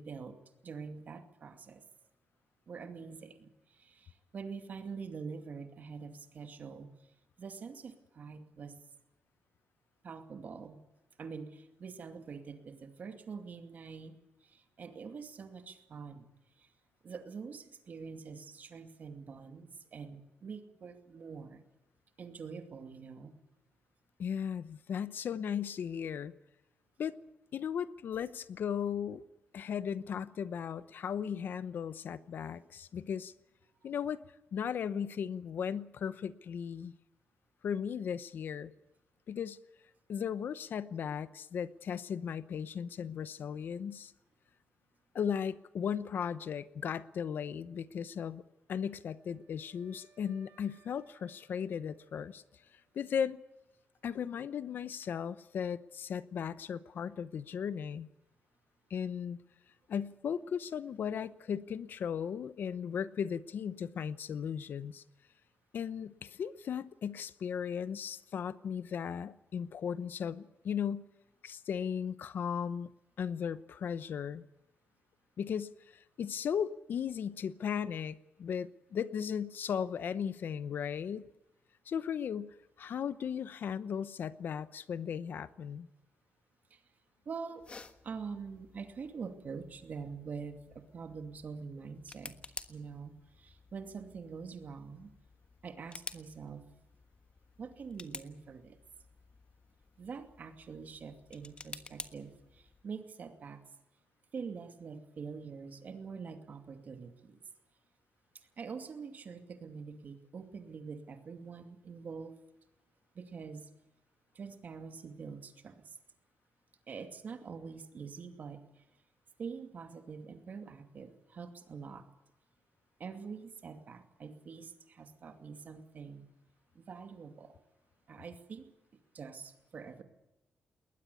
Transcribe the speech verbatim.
built during that process were amazing. When we finally delivered ahead of schedule, the sense of pride was palpable. I mean, we celebrated with a virtual game night, and it was so much fun. Th- those experiences strengthen bonds and make work more enjoyable, you know. Yeah, that's so nice to hear. But you know what? Let's go ahead and talk about how we handle setbacks because you know what? Not everything went perfectly for me this year because there were setbacks that tested my patience and resilience. Like one project got delayed because of unexpected issues, and I felt frustrated at first. But then I reminded myself that setbacks are part of the journey, and I focused on what I could control and work with the team to find solutions. And I think that experience taught me the importance of, you know, staying calm under pressure because it's so easy to panic, but that doesn't solve anything, right? So, for you, how do you handle setbacks when they happen? Well, um, I try to approach them with a problem solving mindset. You know, when something goes wrong, I ask myself, what can we learn from this? That actually shift in perspective makes setbacks feel less like failures and more like opportunities. I also make sure to communicate openly with everyone involved because transparency builds trust. It's not always easy, but staying positive and proactive helps a lot. Every setback I faced has taught me something valuable. I think it does for everyone.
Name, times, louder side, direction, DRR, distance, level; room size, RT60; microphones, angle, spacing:
voice 1, 0.0-1.8 2.7-7.1 7.4-8.8 10.0-10.8 11.2-16.3 16.6-16.7 17.0-21.6 22.2-23.4 86.7-86.8 87.3-87.7 88.0-92.4 92.7-95.1 95.6-96.6 97.6-98.8 100.0-103.6 104.3-107.4 108.3-112.4 113.1-113.7 114.3-116.0 116.9-118.8 119.4-122.1 123.0-126.3 126.7-127.6 128.1-128.7 129.1-130.0, right 5 dB, 50° right, 6 dB, 2.5 m, -45 dB
voice 2, 24.2-26.3 27.0-27.2 27.5-29.2 29.5-33.3 33.8-34.2 34.5-36.9 37.6-38.7 39.3-39.6 40.1-44.1 45.1-48.4 48.7-52.4 52.9-53.4 54.0-58.1 58.9-59.4 59.9-65.0 65.7-71.0 71.4-72.9 73.2-74.5 75.4-81.3 81.9-85.9, left 7 dB, 65° left, 15 dB, 0.8 m, -36 dB
Wind instrument woodwind instrument, 48.9-53.0, right 6 dB, 70° right, 2.7 m, -67 dB
sound 1, 87.6-102.8, left 4 dB, 30° left, 1.4 m, -52 dB
20.5 x 20.0 x 8.4 m, 0.97 s
wide cardioid pair, 145°, 4 cm